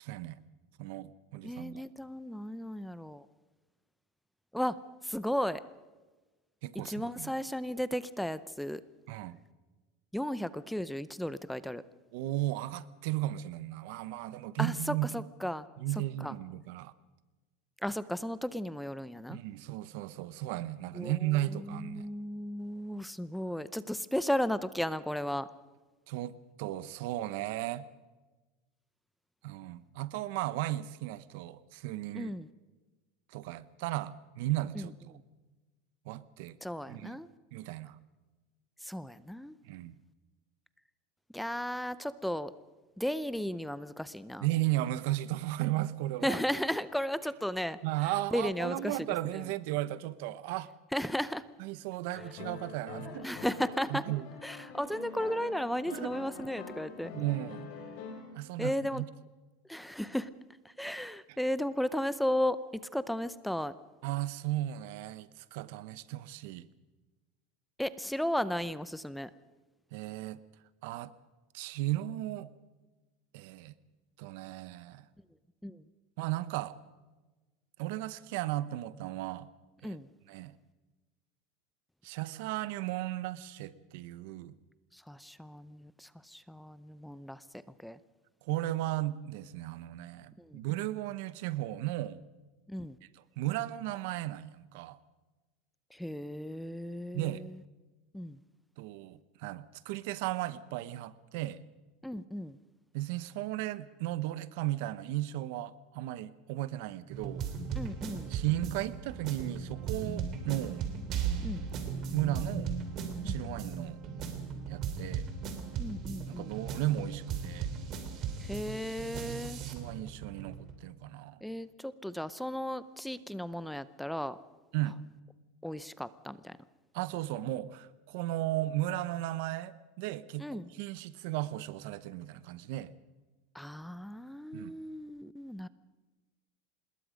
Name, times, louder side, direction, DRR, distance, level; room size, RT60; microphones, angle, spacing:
voice 1, 0.0-0.4 0.8-1.8 6.6-7.3 9.1-9.4 12.1-15.1 15.8-16.9 19.3-22.1 26.1-27.9 29.4-32.3 33.3-34.9 36.0-36.6 36.9-37.2 37.5-38.0 39.6-39.9 44.4-46.4 47.8-50.7 51.6-53.3 53.9-54.2 55.9-56.1 57.1-57.7 58.3-59.1 64.0-66.7 69.9-70.4 70.8-71.1 71.5-72.5 73.3-73.7 74.2-75.1 76.2-76.8 77.8-79.5 79.8-80.0 80.3-80.5 82.0-84.5 88.4-92.2 93.4-95.0 97.1-97.4 98.8-101.6 102.9-107.4 108.3-110.9 112.1-112.7 113.2-114.0 114.7-115.3 116.3-117.7 119.7-121.4 124.7-125.0 126.9-132.9 134.5-134.7, right 15 dB, 65° right, 16 dB, 0.9 m, -35 dB
voice 2, 1.4-3.3 4.5-5.6 6.7-8.8 10.1-11.8 14.6-16.3 17.8-19.4 20.9-25.5 32.1-32.5 34.7-35.2 36.6-37.3 38.8-39.6 41.3-42.5 43.0-44.5 46.2-49.5 50.9-51.5 52.1-52.2 53.0-54.1 54.4-57.1 58.6-59.0 59.7-60.3 60.6-63.7 67.8-69.3 75.6-75.8 79.8-80.1 84.9-88.0 90.4-90.7 92.7-93.0 95.9-97.6 98.1-98.4 102.0-102.6 107.7-108.3 111.4-111.7 113.2-113.4 115.8-116.6 118.4-119.6 121.4-124.4 125.6-126.6 130.4-130.7 133.5-135.7, equal, ahead, 15 dB, 0.6 m, -35 dB
sound 1, 52.1-58.4, left 5 dB, 60° left, 5.7 m, -45 dB
sound 2, 107.1-120.8, right 6 dB, 40° right, 3.0 m, -37 dB
26.5 x 21.0 x 5.2 m, 1.2 s
supercardioid pair, 160°, 0 cm